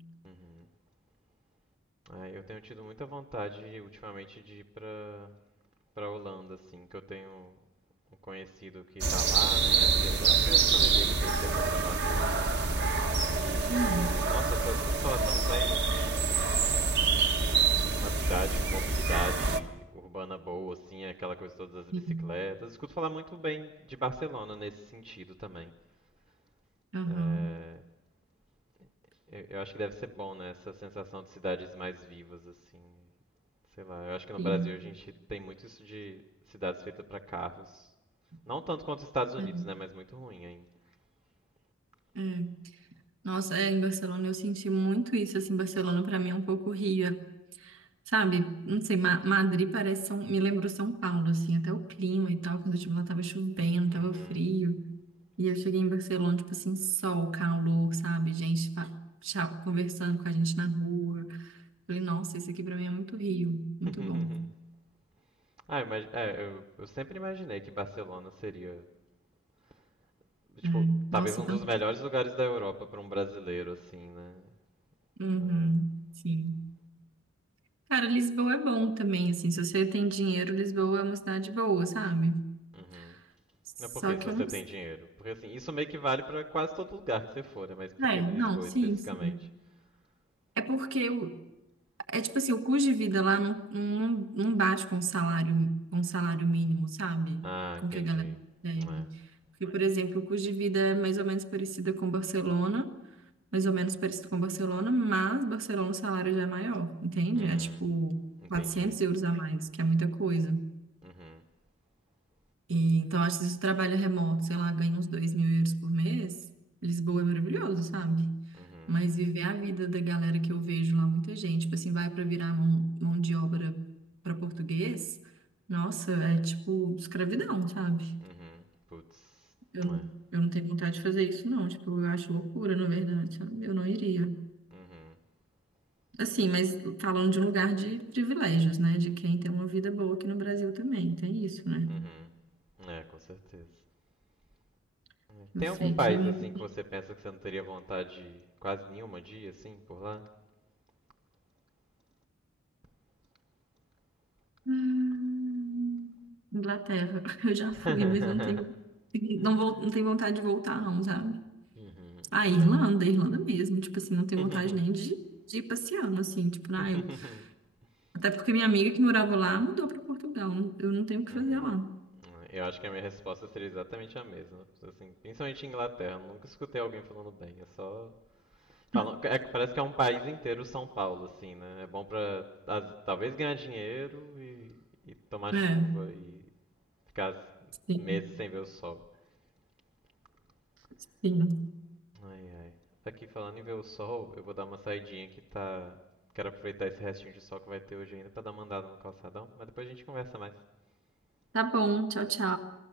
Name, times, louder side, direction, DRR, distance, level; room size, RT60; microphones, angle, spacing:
voice 1, 0.2-0.7 2.1-5.3 6.0-7.6 8.3-12.2 13.3-16.5 17.4-17.7 17.9-25.7 27.1-27.8 29.3-33.0 33.8-36.2 36.5-37.9 38.5-40.6 53.9-54.4 63.9-64.4 65.7-68.8 70.5-70.8 71.1-74.5 75.4-75.7 82.8-83.2 83.8-88.7 89.0-89.3 97.4-98.4 98.8-99.1 107.4-107.8 108.4-108.9 111.0-111.4 118.6-118.9 128.2-128.6 128.9-129.5 129.8-130.0 134.7-135.2 141.9-142.3 142.8-143.7 145.3-150.2 157.8-158.6 161.8-162.7 164.4-164.8 166.8-167.4 171.3-171.8 172.2-178.1 178.6-184.8 185.0-186.4 187.1-187.4 188.0-189.0 192.1-192.7 193.2-196.0 196.3-200.5, right 1 dB, 30° right, 6 dB, 1.0 m, -38 dB
sound 1, 9.0-19.6, right 4 dB, 55° right, 1.4 m, -27 dB
voice 2, 13.7-14.1 21.9-22.3 26.9-27.5 34.4-34.7 39.4-39.6 42.1-42.5 43.2-47.2 47.6-47.8 48.1-54.8 55.4-58.9 59.2-61.5 61.9-64.4 70.6-71.6 75.2-75.9 76.2-76.6 77.9-82.4 82.9-83.2 84.0-84.5 88.0-89.4 90.6-91.3 92.1-97.4 97.8-98.3 98.6-99.1 99.6-102.9 103.5-108.2 108.5-110.6 112.7-116.3 116.8-118.4 118.9-123.8 124.2-125.1 125.7-128.1 129.7-134.4 136.2-142.0 145.5-146.3 154.7-158.6 159.1-161.4 162.3-165.2 165.5-167.4 168.1-171.9 178.9-179.0 185.5-185.9 187.9-188.2 191.2-191.6 201.5-202.6, right 3 dB, 75° right, 7 dB, 1.5 m, -29 dB
28.5 x 21.5 x 6.9 m, 0.99 s
head